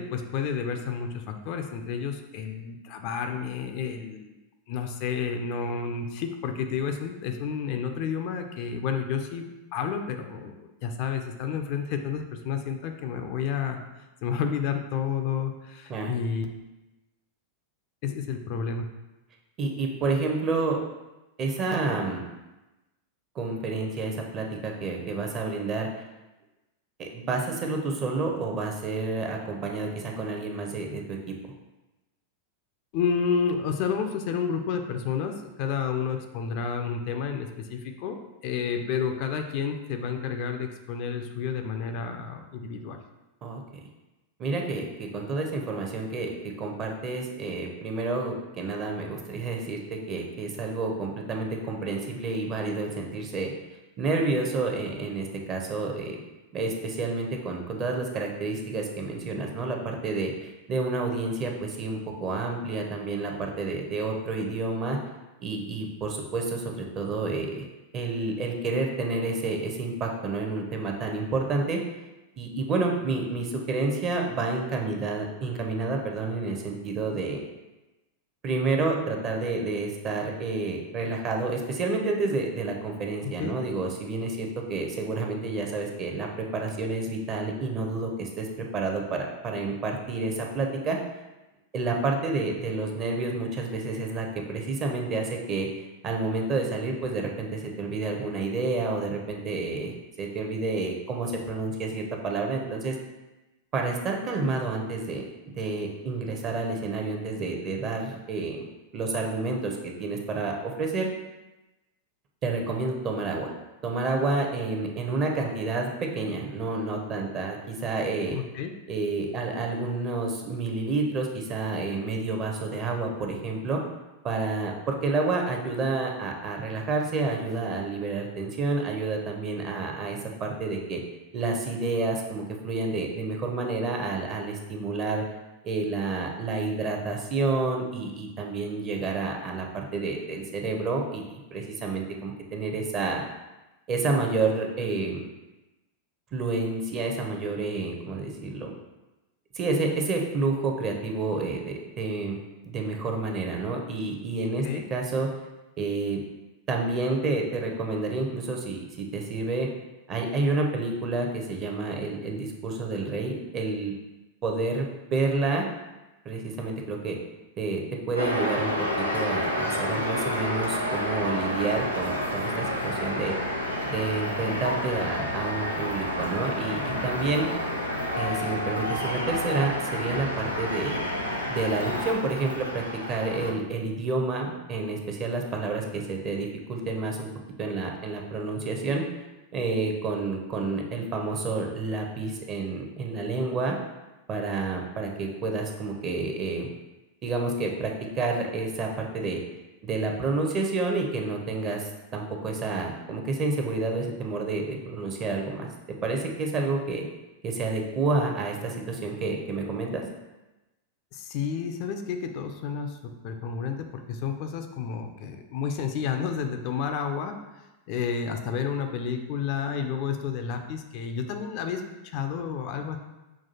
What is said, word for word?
pues, puede deberse a muchos factores, entre ellos el trabarme, el, no sé, no sí, porque te digo, es un es un en otro idioma que, bueno, yo sí hablo, pero ya sabes, estando enfrente de tantas personas siento que me voy a se me va a olvidar todo, Claro. y ese es el problema. Y y, por ejemplo, esa conferencia, esa plática que que vas a brindar, eh, ¿vas a hacerlo tú solo o va a ser acompañado quizá con alguien más de de tu equipo? Mm, o sea, vamos a hacer un grupo de personas, cada uno expondrá un tema en específico, eh, pero cada quien se va a encargar de exponer el suyo de manera individual. Okey. Mira que que con toda esa información que que compartes, eh, primero que nada me gustaría decirte que que es algo completamente comprensible y válido el sentirse nervioso e en este caso, eh, especialmente con con todas las características que mencionas, ¿no? La parte de de una audiencia, pues sí, un poco amplia, también la parte de de otro idioma y y por supuesto, sobre todo, eh, el el querer tener ese ese impacto, ¿no? En un tema tan importante. Y y bueno, mi mi sugerencia va encaminada encaminada, perdón, en el sentido de, primero, tratar de de estar, eh, relajado, especialmente antes de de la conferencia, ¿no? Sí. Digo, si bien es cierto que seguramente ya sabes que la preparación es vital y no dudo que estés preparado para para impartir esa plática, la parte de de los nervios muchas veces es la que precisamente hace que al momento de salir, pues, de repente se te olvide alguna idea o de repente se te olvide cómo se pronuncia cierta palabra. Entonces, para estar calmado antes de de ingresar al escenario, antes de de dar, eh, los argumentos que tienes para ofrecer, te recomiendo tomar agua. Tomar agua en en una cantidad pequeña, no no tanta, quizá, eh Okey. eh, al algunos mililitros, quizá, eh, medio vaso de agua, por ejemplo, para porque el agua ayuda a a relajarse, ayuda a liberar tensión, ayuda también a a esa parte de que las ideas como que fluyan de de mejor manera al al estimular, eh, la la hidratación y y también llegar a a la parte de del cerebro y precisamente como que tener esa esa mayor, eh, fluencia, esa mayor, eh, ¿cómo decirlo? Sí, ese ese flujo creativo, eh, de de de mejor manera, ¿no? Y y en este Okey. caso, eh, también te te recomendaría, incluso si si te sirve, hay hay una película que se llama El el discurso del rey, el poder verla, precisamente creo que te te puede ayudar un poquito a a saber más o menos cómo lidiar con con esta situación de de enfrentarte a a un público, ¿no? Y y también, eh, si me permites una tercera, sería la parte de de la dicción, por ejemplo, practicar el el idioma, en especial las palabras que se te dificulten más un poquito en la en la pronunciación, eh, con con el famoso lápiz en en la lengua para para que puedas como que, eh, digamos que practicar esa parte de de la pronunciación y que no tengas tampoco esa como que esa inseguridad o ese temor de de pronunciar algo más. ¿Te parece que es algo que que se adecúa a esta situación que que me comentas? Sí, ¿sabes qué? Que todo suena supercongruente porque son cosas como que muy sencillas, ¿no? Desde tomar agua, eh, hasta ver una película y luego esto del lápiz, que yo también había escuchado algo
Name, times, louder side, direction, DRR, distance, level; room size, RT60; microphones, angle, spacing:
voice 1, 0.0-4.4 4.7-9.4 9.7-13.8 14.2-16.5 18.0-18.9 32.9-43.0 83.4-83.6 118.3-118.7 154.6-154.8 211.1-223.0, left 6 dB, 45° left, 5 dB, 0.4 m, -30 dB
voice 2, 19.6-20.8 21.4-22.2 23.3-25.9 27.0-31.2 43.4-43.6 44.4-53.5 54.0-56.2 56.5-65.0 65.4-67.6 67.9-71.8 72.4-77.4 78.4-88.5 88.7-91.0 91.7-95.7 96.0-103.0 103.7-105.2 105.6-108.6 108.9-111.1 112.4-113.5 113.8-118.4 118.9-123.8 124.2-131.0 131.3-135.2 135.6-143.2 143.9-145.2 146.3-148.7 149.5-152.4 152.6-155.3 155.8-156.2 156.7-159.7 160.1-163.9 164.4-165.6 166.2-167.2 167.6-173.3 173.8-177.5 178.2-181.0 181.5-187.3 187.6-189.0 189.5-193.8 194.3-196.7 197.2-199.4 199.8-205.7 206.0-207.0 207.4-210.0, right 3 dB, 30° right, 1 dB, 0.6 m, -29 dB
sound 1, 168.2-183.5, left 1 dB, 90° right, 0.5 m, -29 dB
5.8 x 2.4 x 2.8 m, 1.0 s
figure-of-eight pair, 90°, 0 cm